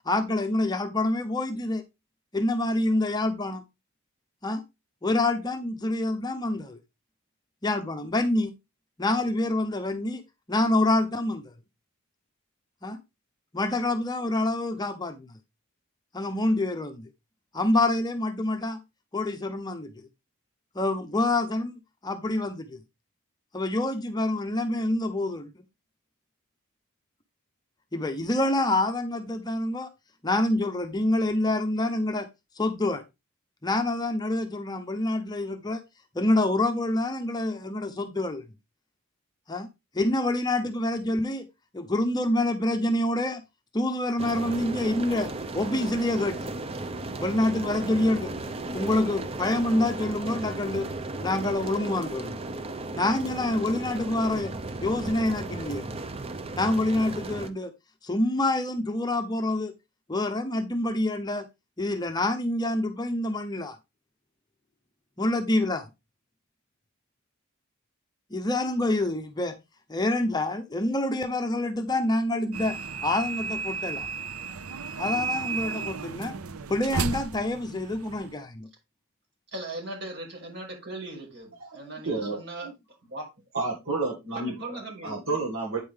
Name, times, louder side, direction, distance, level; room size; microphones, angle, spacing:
voice 1, 0.1-1.8 2.3-3.6 4.4-4.6 5.0-6.8 7.6-8.5 9.0-10.2 10.5-11.5 12.8-13.0 13.5-15.3 16.1-17.1 17.5-18.8 19.1-20.1 20.7-21.7 22.0-22.8 23.5-25.5 27.9-29.9 30.2-32.3 32.6-33.0 33.6-35.8 36.1-38.4 39.5-39.7 39.9-41.4 41.7-43.4 43.7-46.5 47.2-48.3 48.7-50.9 51.2-52.4 53.0-54.5 54.8-55.9 56.6-57.7 58.0-59.7 60.1-61.5 61.8-63.8 65.2-65.9 68.3-69.6 69.9-72.8 73.0-74.1 75.0-76.4 76.7-78.7, left 1 dB, 20° left, 0.7 m, -27 dB
sound 1, 44.2-57.5, right 2 dB, 25° right, 0.6 m, -35 dB
sound 2, 72.5-78.4, right 5 dB, 90° right, 0.6 m, -33 dB
voice 2, 79.5-82.7 83.0-83.3 84.3-85.4, right 2 dB, 55° right, 5.1 m, -38 dB
voice 3, 81.7-82.4 83.5-84.5 85.0-85.8, right 3 dB, 70° right, 1.9 m, -30 dB
8.7 x 5.0 x 3.6 m
head